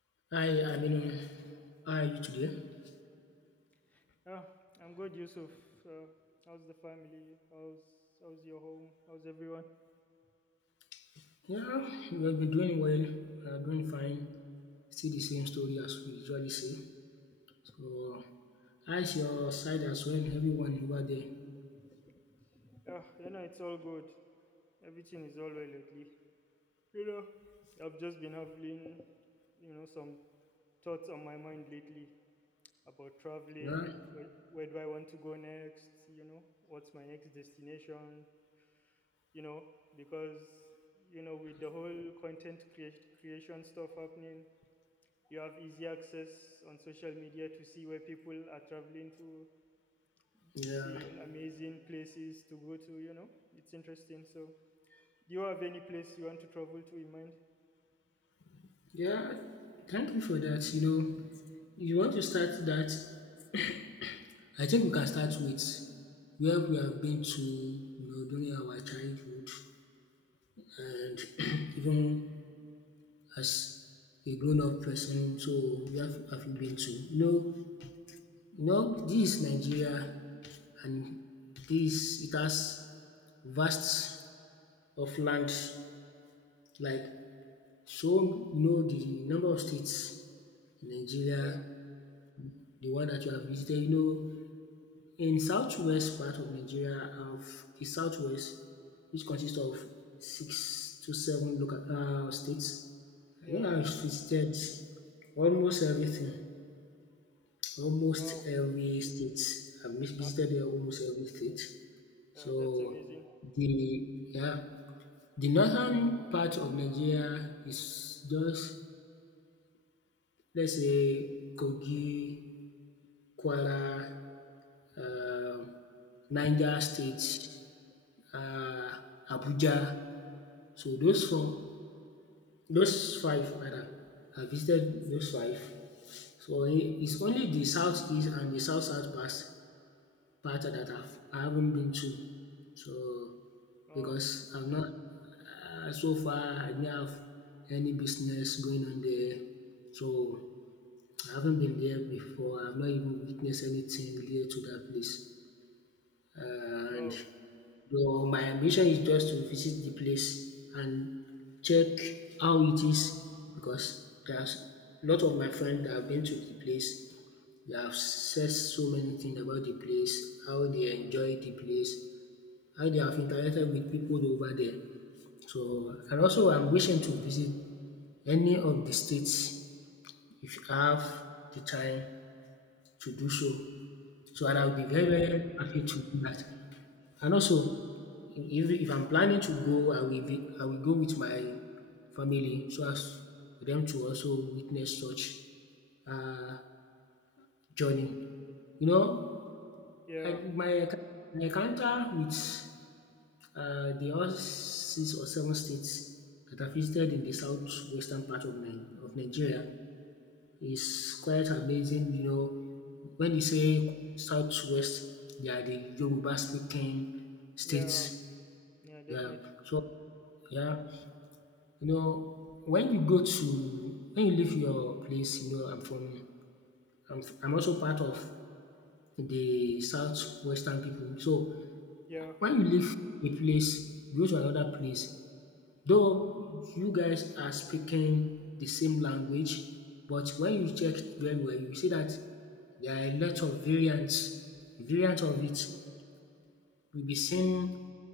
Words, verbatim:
Hi, Aminu. How are you today? Yeah, I'm good, Yusuf. So, how's the family? How's how's your home? How's everyone? Yeah, we've been doing well, uh, doing fine. Still the same story as we usually say. So, how's your side as well? Everyone over there? Yeah, you know, it's all good. Everything is all well lately. You know, I've just been having, you know, some thoughts on my mind lately about traveling. Yeah, Where, where do I want to go next? You know, what's my next destination? You know, because you know, with the whole content crea- creation stuff happening, you have easy access on social media to see where people are traveling to, seeing yeah. amazing places to go to. You know, it's interesting. So do you have any place you want to travel to in mind? Yeah, thank you for that. You know, if you want to start that, I think we can start with where we have been to, you know, during our childhood and even as a grown up person. So, where have have you been to? You know, You know, this is Nigeria and this it has vast of land like so you know the number of states in Yeah, Nigeria, the one that you have visited, you know, in southwest part of Nigeria of the southwest which consists of six to seven local uh, states. I think yeah. I've visited almost everything. Almost Wow. every state. I've vis- Uh, visited there almost every state. uh, that's amazing. So the yeah, the northern part of Nigeria is just let's say Kogi, Kwara, um, Niger State, uh, Abuja. So those four, those five rather, I visited those five. So i- it's only the southeast and the south south part part that I've I haven't been to. So Oh, because I'm not uh, so far I didn't have any business going on there. So I haven't been there before. I've not even witnessed anything related to that place. And oh, though my ambition is just to visit the place and check how it is because there's a lot of my friends that have been to the place. They have said so many things about the place, how they enjoy the place, how they have interacted with people over there. So and also I'm wishing to visit any of the states if I have the time to do so. So and I'll be very, very happy to do that. And also, if, if I'm planning to go, I will be, I will go with my family so as for them to also witness such uh, journey. You know, I, yeah. my, my encounter with uh, the all six or seven states that I visited in the southwestern part of, Ni- of Nigeria is quite amazing. You know, when you say southwest, they are the Yoruba speaking Yeah, states. yeah, Yeah. definitely. So yeah, you know, when you go to when you leave your place, you know, I'm from I'm, I'm also part of the southwestern people. So Yeah, when you leave a place, go to another place, though you guys are speaking the same language, but when you check it very well, you see that there are a lot of variants. Variant of it will be seen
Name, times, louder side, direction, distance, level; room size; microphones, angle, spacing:
voice 1, 0.3-1.5 1.9-2.8 11.5-14.5 15.0-16.9 17.8-18.3 18.9-21.4 33.6-34.0 50.5-51.1 58.9-59.5 59.9-61.3 61.8-63.2 63.5-64.2 64.5-65.9 66.4-69.6 70.6-72.4 73.3-73.8 74.3-77.9 78.5-81.2 81.6-82.9 83.4-84.2 85.0-85.9 86.8-87.3 87.9-90.2 90.8-91.7 92.4-92.5 92.8-94.4 95.2-98.6 99.1-99.9 100.2-102.9 103.4-104.8 105.4-106.5 107.6-111.8 112.4-113.0 113.4-114.9 115.4-118.8 120.5-122.7 123.4-124.2 125.0-125.8 126.3-127.6 128.3-130.2 130.8-131.8 132.7-133.9 134.3-135.7 136.1-139.5 140.4-142.3 142.8-143.4 143.9-144.9 145.5-147.3 147.7-149.5 149.9-150.5 151.2-155.3 156.4-157.2 157.9-161.2 161.6-164.7 165.0-167.1 167.7-172.0 172.8-174.9 175.5-177.8 178.2-179.6 180.4-182.2 183.0-183.9 184.3-186.5 187.2-187.9 188.4-191.6 192.2-193.2 193.6-195.4 196.1-196.6 197.8-198.3 198.8-199.4 200.2-201.0 201.3-202.7 203.5-206.1 206.5-209.8 210.6-212.7 213.2-215.1 215.4-217.1 217.6-218.1 219.1-219.8 220.5-221.0 221.8-222.4 222.7-226.3 227.1-228.3 229.2-231.7 232.4-233.0 233.2-235.1 235.9-239.7 240.1-242.3 242.8-244.4 244.8-245.8 246.9-247.8, left 4 dB, 65° left, 0.5 m, -32 dB
voice 2, 3.9-6.1 6.5-9.6 21.7-24.2 24.8-26.1 26.9-27.3 27.8-29.1 29.6-30.2 30.8-32.1 32.9-38.2 39.3-39.7 39.9-40.7 41.0-44.4 45.3-49.5 50.4-54.5 54.9-57.3 91.4-91.6 103.4-103.7 108.2-108.4 110.2-110.3 111.5-111.6 112.3-113.4 125.0-125.5 126.5-126.6 143.9-144.2 156.9-157.2 184.4-185.4 200.1-200.5 217.6-218.1 218.8-219.5 232.1-232.4, left 1 dB, 10° left, 0.3 m, -47 dB
15.5 x 11.5 x 6.6 m
head